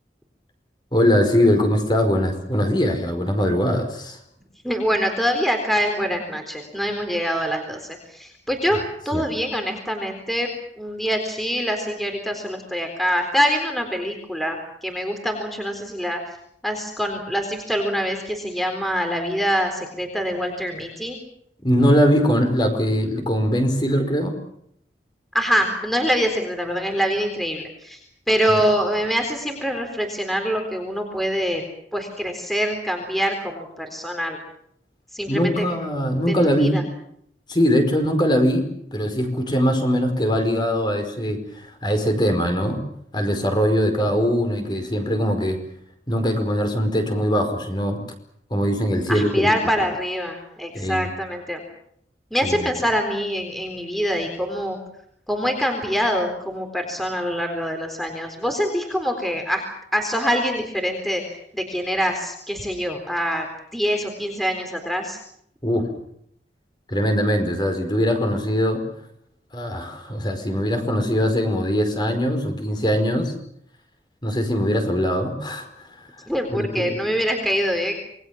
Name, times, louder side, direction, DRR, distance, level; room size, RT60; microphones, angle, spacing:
voice 1, 0.9-4.2 8.7-8.8 9.1-9.2 21.6-24.3 35.3-36.8 37.5-42.8 43.1-45.6 46.1-48.0 48.5-49.8 50.7-51.1 52.4-52.7 65.6-65.8 66.9-68.8 69.5-73.3 74.2-75.7 76.0-76.1 76.5-77.0, equal, 25° left, 5 dB, 5.0 m, -21 dB
voice 2, 4.6-8.8 9.1-10.5 10.8-16.2 16.6-21.2 25.3-28.0 28.3-31.6 31.9-34.4 35.1-35.7 36.3-36.8 49.1-51.6 52.3-54.8 55.3-59.6 59.9-61.2 61.5-63.5 63.7-65.2 76.3-77.9, equal, ahead, 4 dB, 4.0 m, -24 dB
27.5 x 22.0 x 7.3 m, 0.70 s
head